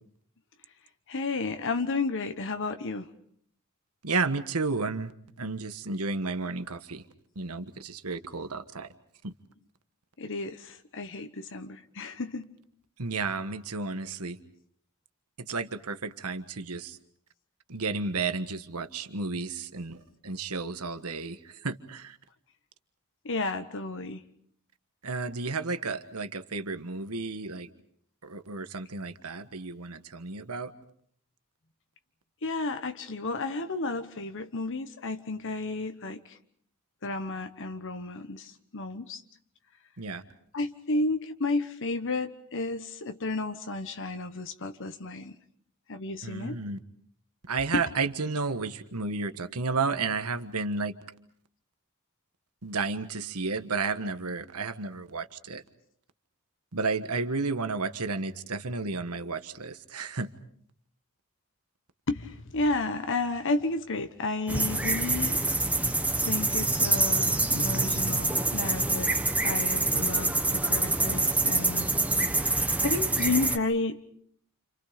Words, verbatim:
Hey, I'm doing great. How about you? Yeah, me too. I'm I'm just enjoying my morning coffee, you know, because it's very cold outside. It is. I hate December. Yeah, me too, honestly. It's like the perfect time to just get in bed and just watch movies and, and shows all day. Yeah, totally. Uh, do you have like a like a favorite movie, like or, or something like that that you want to tell me about? Yeah, actually, well, I have a lot of favorite movies. I think I like drama and romance most. Yeah. I think my favorite is Eternal Sunshine of the Spotless Mind. Have you seen it? Mm. I have I do know which movie you're talking about, and I have been like dying to see it, but I have never I have never watched it. But I, I really want to watch it, and it's definitely on my watch list. Yeah, uh, I think it's great. I really think it's a original and I love the characters and I think Jim Carrey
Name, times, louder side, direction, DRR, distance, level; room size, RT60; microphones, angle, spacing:
voice 1, 1.1-3.1 10.2-12.5 23.2-24.2 32.4-36.4 37.0-39.2 40.5-45.3 45.9-46.6 47.7-47.8 62.1-65.4 66.2-69.1 69.4-71.9 72.8-74.0, left 3 dB, 60° left, 9 dB, 1.2 m, -32 dB
voice 2, 4.0-5.1 5.4-7.0 7.3-8.9 9.2-9.3 13.0-14.4 15.5-17.0 17.7-20.0 20.2-21.4 21.6-22.1 25.0-27.7 28.2-30.7 40.0-40.2 46.2-46.8 47.5-50.9 52.6-55.6 56.7-60.3, right 4 dB, 85° right, 10 dB, 1.5 m, -32 dB
sound 1, 64.5-73.6, right 2 dB, 5° right, 1.2 m, -26 dB
29.5 x 28.0 x 5.2 m, 0.64 s
head